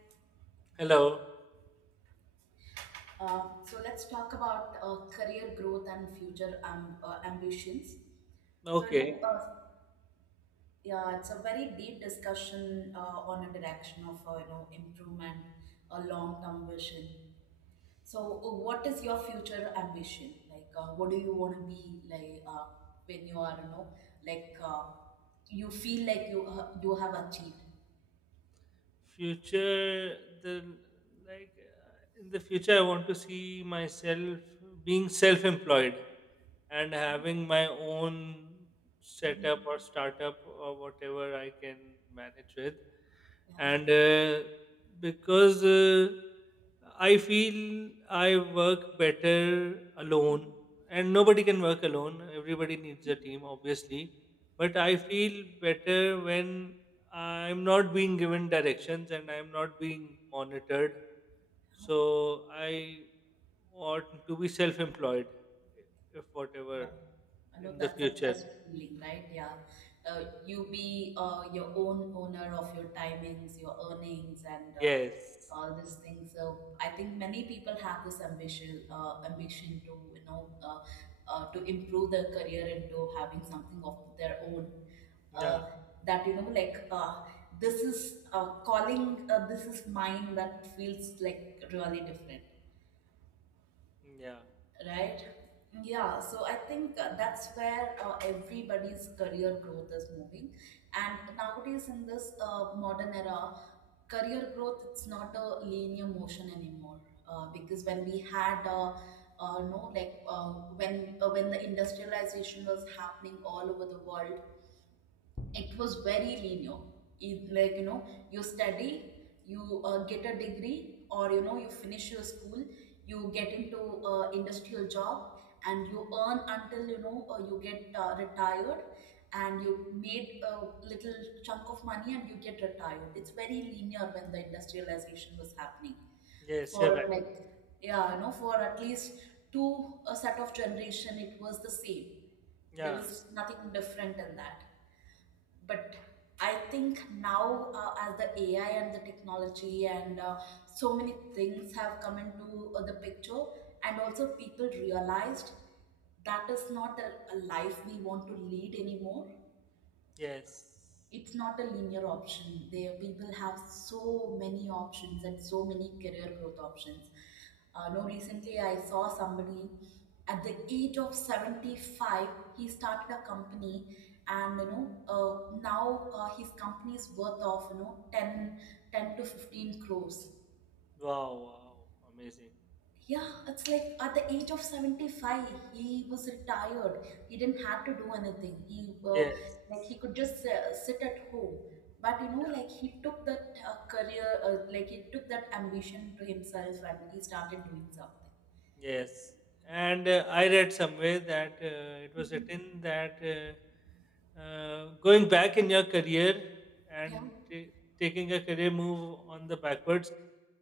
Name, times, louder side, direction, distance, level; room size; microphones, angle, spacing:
voice 1, 0.8-1.2 8.6-9.1 29.2-30.8 31.3-31.4 32.2-36.0 36.7-38.5 39.1-41.8 42.1-42.3 42.6-42.7 43.6-44.5 45.0-46.1 46.9-50.5 50.9-54.1 54.6-56.7 57.1-60.9 61.9-63.0 63.7-65.2 66.3-66.9 67.7-68.3 74.8-75.1 85.4-85.6 94.1-94.4 136.5-137.0 142.7-143.0 160.2-160.4 181.0-181.6 182.2-182.3 189.1-189.4 198.8-199.1 199.7-203.5 204.4-206.4 206.9-207.6 208.0-210.1, right 1 dB, ahead, 1.3 m, -30 dB
voice 2, 2.6-7.9 8.8-9.5 10.8-15.5 15.9-17.2 18.1-22.7 23.1-23.9 24.2-24.9 25.5-27.5 37.2-37.3 39.2-39.5 43.5-43.7 50.3-50.4 54.8-54.9 61.8-61.9 66.7-67.0 67.5-75.0 75.5-84.7 85.3-92.4 94.8-95.3 95.7-103.7 104.1-107.0 107.3-114.4 115.5-116.8 117.2-119.0 119.5-122.8 123.1-125.3 125.6-136.0 136.3-136.4 136.7-137.3 137.8-142.1 142.8-144.6 145.6-146.1 146.4-155.5 156.2-159.3 161.1-169.7 170.3-180.3 183.1-191.6 192.0-198.1 199.6-199.7 202.2-202.5 207.1-207.3, right 11 dB, 75° right, 2.5 m, -37 dB
sound 1, 115.4-117.9, left 1 dB, 20° left, 3.3 m, -49 dB
28.0 x 24.0 x 8.6 m
supercardioid pair, 65°, 40 cm